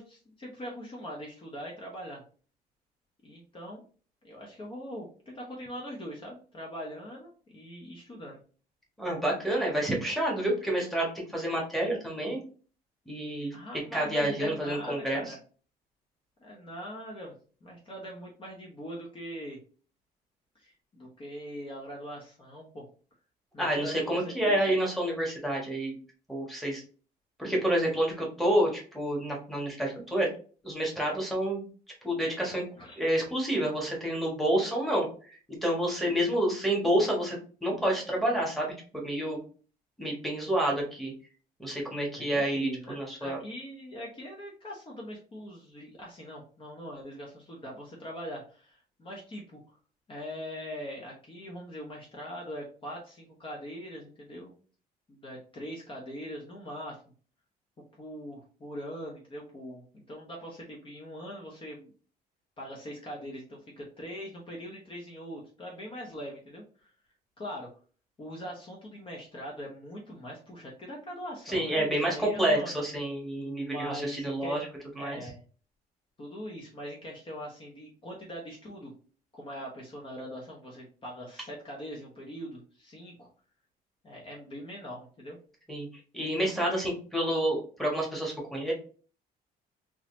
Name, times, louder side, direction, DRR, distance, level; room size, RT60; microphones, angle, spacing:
voice 1, 0.0-2.2 3.2-3.8 4.2-8.4 13.5-15.4 16.4-17.3 17.6-19.6 20.6-22.8 23.5-24.8 32.8-33.0 42.1-49.8 50.1-54.5 55.1-57.0 58.0-61.9 62.6-66.9 67.4-67.7 68.2-72.7 73.4-74.6 75.0-75.4 76.2-78.9 79.3-83.3 84.0-85.4, equal, 30° left, -2 dB, 1.0 m, -42 dB
voice 2, 9.0-12.4 13.0-15.3 23.6-25.9 26.3-26.8 27.4-30.3 30.6-31.7 32.0-32.6 33.0-39.4 40.0-41.1 41.6-43.4 71.5-74.7 74.9-75.3 85.7-85.9 86.1-88.7, right 1 dB, ahead, -3 dB, 1.5 m, -29 dB
3.9 x 3.0 x 2.6 m, 0.40 s
cardioid pair, 110°, 17 cm